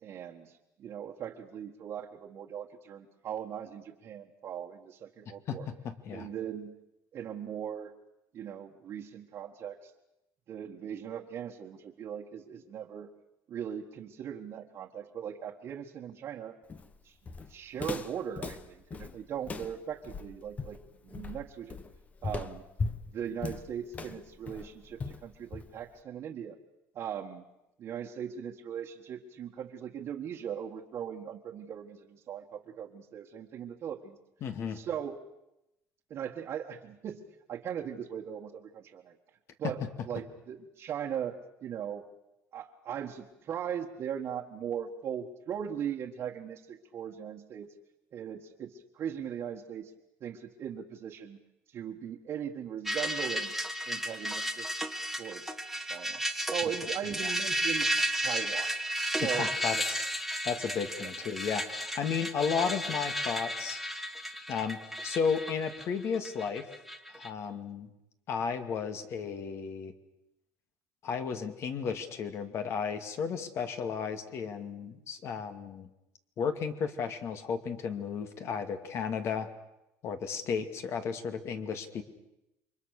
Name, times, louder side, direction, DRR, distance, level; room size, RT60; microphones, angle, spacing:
voice 1, 0.0-5.7 6.1-6.8 7.1-7.9 8.3-9.9 10.5-13.1 13.5-16.5 17.0-17.2 17.5-20.8 21.0-21.8 22.2-22.6 23.1-26.6 26.9-27.4 27.8-34.2 34.7-35.2 36.1-37.2 37.5-39.1 39.6-41.4 41.6-42.0 42.5-47.7 48.1-49.9 50.2-51.4 51.7-53.5 53.9-54.7 55.2-56.2 56.5-57.9 58.2-58.7 59.1-59.8 61.0-61.1, right 9 dB, 45° right, -1 dB, 1.7 m, -39 dB
voice 2, 5.5-6.3 34.4-34.8 39.6-39.7 57.2-57.3 59.2-60.0 60.4-63.8 64.5-66.7 67.1-67.9 68.3-69.9 71.0-75.9 76.4-79.5 80.0-82.0, left 6 dB, 50° left, 8 dB, 2.3 m, -34 dB
Walk footsteps, 16.7-26.0, left 4 dB, 25° left, 1.1 m, -39 dB
sound 1, 52.9-67.3, equal, 5° right, 1.5 m, -33 dB
29.0 x 24.0 x 6.7 m, 0.88 s
cardioid pair, 140°, 6 cm